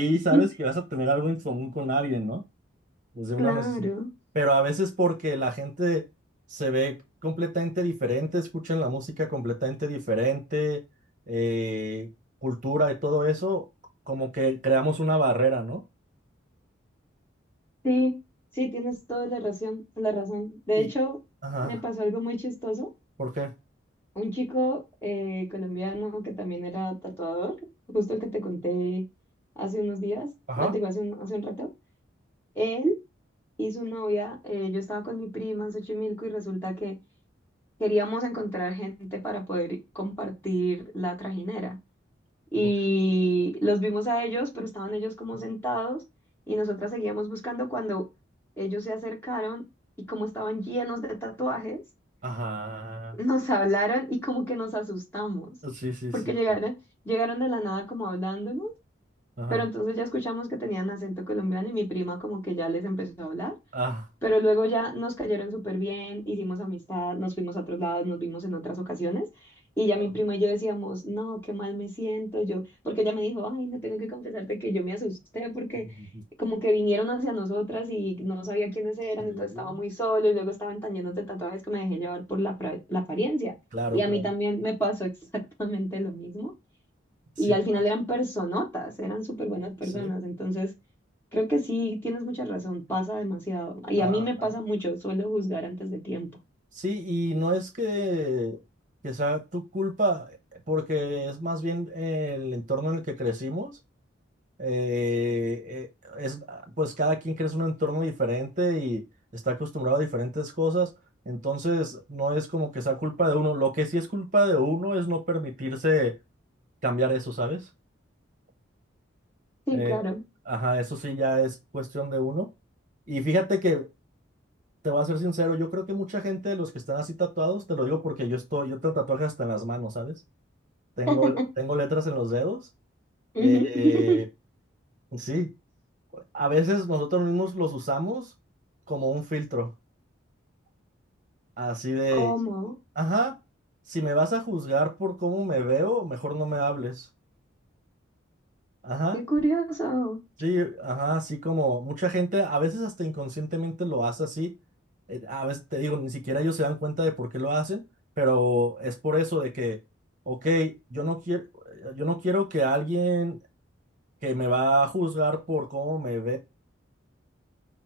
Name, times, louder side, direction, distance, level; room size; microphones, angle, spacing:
voice 1, 0.0-2.4 3.1-3.6 4.3-6.0 6.5-10.8 11.3-12.1 12.4-13.6 14.1-15.8 20.8-20.9 21.4-21.8 23.2-23.5 30.5-30.7 52.2-53.2 55.6-56.1 59.4-59.6 63.7-64.0 79.2-79.8 83.7-84.2 89.9-90.1 94.0-94.2 96.7-98.6 99.0-100.4 100.7-103.7 104.6-109.0 109.3-110.9 111.3-116.2 116.8-117.7 119.7-120.0 120.5-122.5 123.1-123.9 124.8-130.1 131.0-132.6 133.4-134.2 135.1-135.5 136.1-138.3 138.9-139.7 141.6-142.3 143.0-143.3 143.9-147.1 148.8-149.2 150.4-154.5 155.1-157.8 158.2-159.8 160.3-163.4 164.2-166.4, equal, 40° right, 0.9 m, -27 dB
voice 2, 3.4-4.1 17.8-18.2 18.5-21.2 21.6-22.9 24.1-27.6 27.9-29.0 29.6-30.3 30.6-31.7 32.5-32.9 33.6-37.0 37.8-41.8 42.5-46.0 46.5-48.0 48.6-49.6 50.1-51.8 53.1-55.5 56.1-56.7 57.0-58.7 59.5-63.5 64.2-69.3 69.8-75.8 76.4-83.5 83.9-86.5 87.4-90.7 91.3-96.3 119.7-120.2 131.1-131.3 133.3-134.2 142.1-142.7 149.1-150.2, equal, 10° left, 1.5 m, -28 dB
5.7 x 2.1 x 4.4 m
head